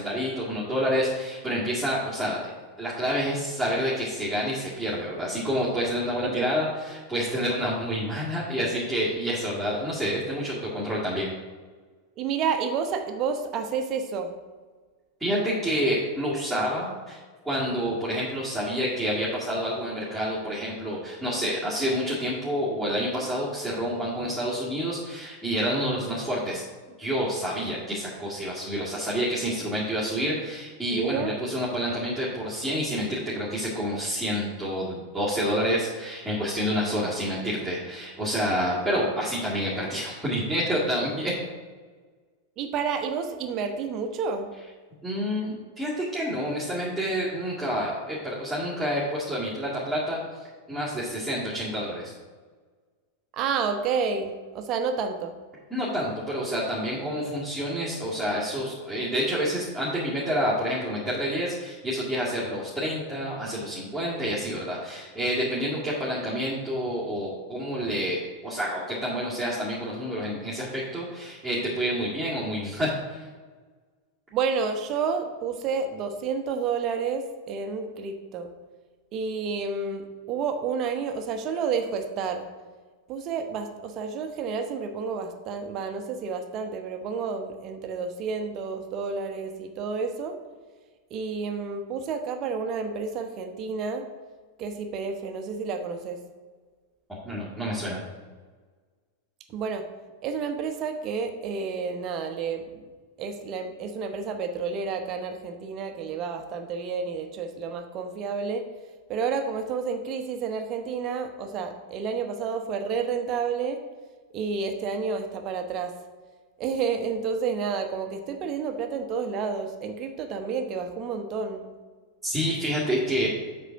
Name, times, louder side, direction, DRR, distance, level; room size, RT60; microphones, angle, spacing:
voice 1, 0.0-2.4 2.8-11.3 15.2-17.2 17.4-26.6 27.0-41.3 45.0-50.2 50.7-52.1 55.7-68.2 68.4-73.2 97.2-98.0 122.2-123.3, equal, ahead, -10 dB, 2.1 m, -28 dB
voice 2, 12.2-14.3 30.9-31.4 42.6-44.5 53.3-55.4 74.3-78.5 79.1-82.5 83.1-90.4 91.1-94.0 94.6-96.2 99.5-99.8 100.2-102.8 103.2-108.7 109.1-113.8 114.3-115.9 116.6-121.6, right 5 dB, 35° right, 6 dB, 0.9 m, -30 dB
8.3 x 4.3 x 5.9 m, 1.4 s
figure-of-eight pair, 90°, 0 cm